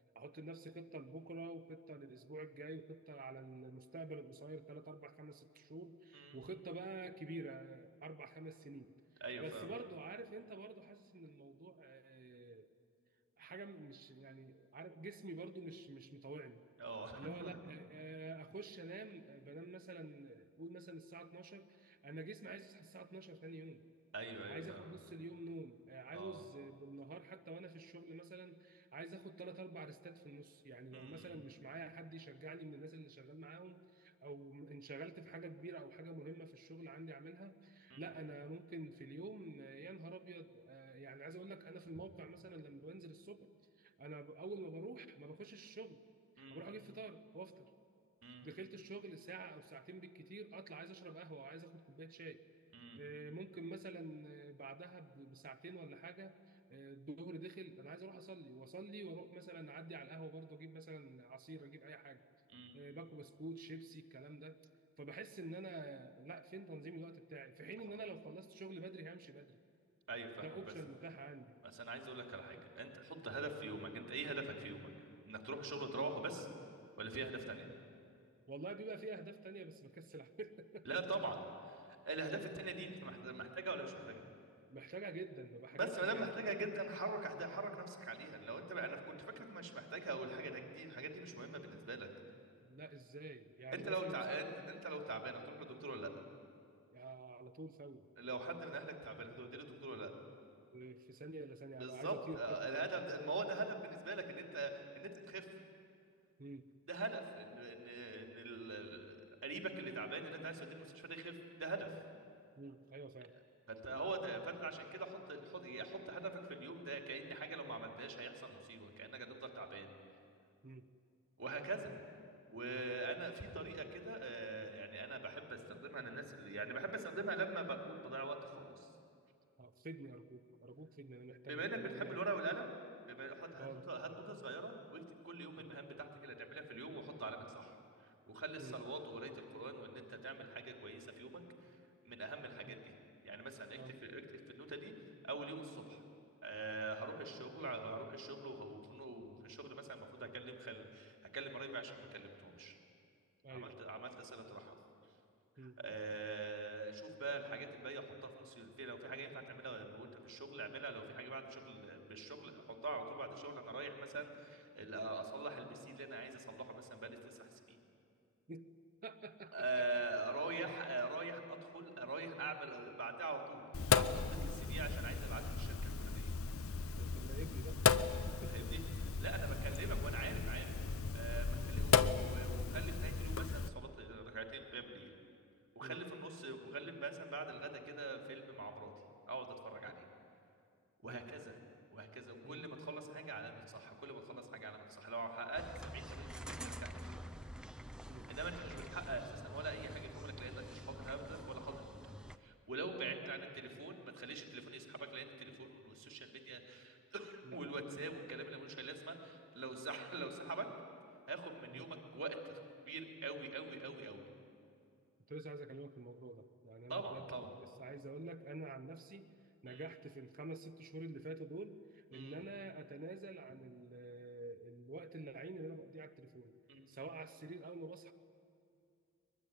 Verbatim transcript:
احط لنفسي خطه لبكره، وخطه للاسبوع الجاي، وخطه على المستقبل القصير ثلاث اربع خمس ست شهور، امم وخطه بقى كبيره اربع خمس سنين. ايوه بس فاهم. برضو عارف انت، برضو حاسس ان الموضوع آه، حاجه مش يعني، عارف جسمي برضو مش مش مطوعني. اه. اللي هو لا، آه، اخش انام، آه، بنام مثلا، قول مثلا الساعه اتناشر، انا جسمي عايز يصحى الساعه اتناشر ثاني يوم، ايوه ايوه عايز اخد نص فاهم. اليوم نوم، آه، عاوز اه. بالنهار حتى وانا في الشغل مثلا عايز اخد ثلاث اربع ريستات في النص. يعني لو مثلا مش امم معايا حد يشجعني من الناس اللي شغال معاهم، او انشغلت في حاجه كبيره او حاجه مهمه في الشغل عندي اعملها، لا امم انا ممكن في اليوم، آه، يا نهار ابيض، آه، يعني عايز اقول لك انا في الموقع مثلا لما بنزل الصبح، انا ب- اول ما بروح ما بخشش الشغل، بروح اجيب امم فطار وافطر. دخلت الشغل ساعة أو ساعتين بالكتير، أطلع عايز أشرب قهوة وعايز آخد كوباية شاي. امم آه، ممكن مثلا آه، بعدها ب- بساعتين ولا حاجة، آه، الظهر دخل، أنا عايز أروح أصلي وأصلي وأروح مثلا أعدي على القهوة برضه، أجيب مثلا عصير، أجيب أي حاجة، آه، امم باكل بسكوت شيبسي الكلام ده. فبحس إن أنا، لا، فين تنظيم الوقت بتاعي، في حين إن أنا لو خلصت شغل بدري همشي بدري. ايوه ده فاهمك. بس أوبشن متاح عندي. بس انا عايز اقول لك على حاجه، انت حط هدف في يومك. انت ايه هدفك في يومك؟ انك تروح الشغل تروح بس، ولا في اهداف تانية؟ والله بيبقى فيه أهداف تانية بس بكسل أعملها. لا طبعا، الاهداف التانية دي انت محت- محتاجها ولا مش محتاجها؟ محتاجة جدا، ببقى حاجات بس ما دام كتيرة محتاجها جدا. جدا، حرك أحد- حرك نفسك عليها. لو انت بقى، انا كنت فاكرك مش محتاجها، او الحاجه دي دي- الحاجات دي مش مهمه بالنسبه لك. لا ازاي يعني؟ انت لو مثلا تع... انت مثلا انت لو تعبان هتروح للدكتور ولا لا؟ يا على طول فوري. لو حد من اهلك تعبان هتوديه للدكتور ولا لا؟ في ثانيه الا ثانيه ابقى عايز بالظبط. اطير كده. آه، الهدف ده- ما هو ده هدف بالنسبه لك، ان انت ان انت تخف. مم. ده هدف ان ان ان ال- ال- قريبك اللي تعبان اللي انت عايز توديه المستشفى ده يخف، ده هدف. مم. ايوه فعلا. فانت هو ده، فانت عشان كده حط حط حط هدفك في اليوم ده، كأن حاجه لو ما عملتهاش هيحصل مصيبه، كأنك هتفضل تعبان، مم. وهكذا. وانا في طريقه كده، آه، يعني انا بحب استخدمها للناس اللي يعني بحب استخدمها لما بكون بضيع وقت خالص. آه، فدني ارجوك، ارجوك فدني، انا محتاج بما انك لان بتحب انا. الورقه والقلم، بما هات هات اه. نوتة هات نوتة صغيره، واكتب كل يوم المهام بتاعتك اللي هتعملها في اليوم، وحط علامات صح. وخلي مم. الصلوات وقرايه القران وان انت تعمل حاجه كويسه في يومك من اهم الحاجات مم. دي. يعني مثلا اكتب اه. في اكتب في النوتة دي اول يوم الصبح، أه هروح الشغل هروح الشغل وه- وفي الشغل مثلا المفروض هكلم خل... هكلم قرايبي عشان ما كلمتهمش. ايوه. عملت عملت صلة رحم. مم. آه شوف بقى الحاجات الباقيه حطها في نص في لو في حاجه ينفع تعملها وانت في الشغل اعملها، لو في حاجه بعد شغل بالشغل حطها على طول بعد الشغل. انا رايح مثلا ال- اصلح البي سي اللي انا عايز اصلحه مثلا بقالي تسع سنين. آه رايح آه رايح ادخل آه رايح اعمل بعدها على طول اظبط السي في عشان عايز ابعته للشركه الفلانيه. انت مراقبني بقى. فاهمني؟ لا انا بكلمك وانا عارف عارف. آه بكلم و- وخلي في نهايه اليوم مثلا صلاه ركعتين قيام ليل. وخلي في مم. النص وخلي مثلا بعد الغدا كده فيلم مع مراتي اقعد اتفرج عليه. مم. وهكذا وهكذا. وكل ما مم. تخلص حاجه علامه صح، كل ما تخلص حاجه علامه صح. لو حققت سبعين ثمانين في المية نجحت في يومك. مم. انما انت مش بتحقق اساسا ولا اي حاجه في يومك لانك مش حاطط هدف ولا حاطط خطه. ولو بعدت عن التليفون ما تخليش التليفون يسحبك، لان التليفون والسوشيال ميديا لا. والواتساب والكلام اللي ملوش أي لازمه لو سح لو سحبك هياخد من مم. يومك وقت كبير قوي قوي قوي قوي. كنت لسه عايز اكلمك في الموضوع ده، يعني انا طبعا بجد كنت طبعا. لسه عايز اقول لك انا عن نفسي مم. نجحت في الخمس ست شهور اللي فاتوا دول ان مم. انا اتنازل عن ال- الوقت اللعين اللي انا بقضيه على التليفون، مم. سواء على السرير اول ما بصحى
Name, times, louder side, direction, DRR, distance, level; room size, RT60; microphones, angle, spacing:
voice 1, 0.1-8.9 9.4-12.7 13.4-16.6 17.1-23.8 24.5-43.5 43.8-46.0 46.4-47.7 48.4-52.4 52.9-62.2 62.7-64.6 65.0-69.6 70.4-71.6 78.5-80.9 81.1-81.2 82.3-82.4 84.7-86.3 86.7-86.8 92.6-94.4 96.9-98.1 100.7-102.9 106.4-106.7 112.6-113.4 120.6-120.9 122.7-122.8 129.6-132.2 132.5-132.6 133.6-134.2 135.6-135.7 138.6-138.8 142.6-142.7 143.8-143.9 153.4-153.9 155.6-155.8 168.5-168.7 169.0-169.8 174.4-174.5 176.9-179.0 179.7-179.9 181.5-181.7 185.8-186.0 191.0-191.2 192.4-192.6 198.1-198.3 203.1-203.3 207.4-207.6 211.7-211.9 215.3-219.3 219.6-226.6 226.9-228.1, right 2 dB, 45° right, 11 dB, 0.9 m, -50 dB
voice 2, 9.2-9.7 16.8-17.5 24.1-24.9 26.1-26.4 30.9-31.4 37.9-38.0 46.4-46.6 48.2-48.5 52.7-53.0 62.5-62.8 70.1-70.7 71.6-74.9 75.3-76.5 77.0-77.7 80.8-81.4 81.7-84.2 85.7-92.1 93.7-96.1 98.2-100.1 101.8-105.5 106.9-111.3 111.6-112.0 113.7-119.9 121.4-121.9 122.5-128.9 131.5-132.7 133.1-137.7 138.0-141.7 142.0-142.9 143.2-144.2 144.5-144.9 145.2-146.0 146.4-152.8 153.5-154.8 155.6-167.8 169.5-173.6 173.9-176.3 178.5-178.8 179.2-180.7 181.1-185.1 185.7-188.9 189.3-190.0 191.0-191.6 191.9-197.3 198.3-210.7 211.3-212.6 212.9-214.3 216.9-217.5 219.7-219.8 222.1-222.4 226.7-226.8, right 3 dB, 65° right, 4 dB, 2.8 m, -44 dB
Sink (filling or washing), 173.7-183.7, left 5 dB, 90° left, 0.8 m, -36 dB
sound 1, 195.6-202.4, equal, 5° right, 0.5 m, -49 dB
23.0 x 21.5 x 9.6 m, 2.4 s
head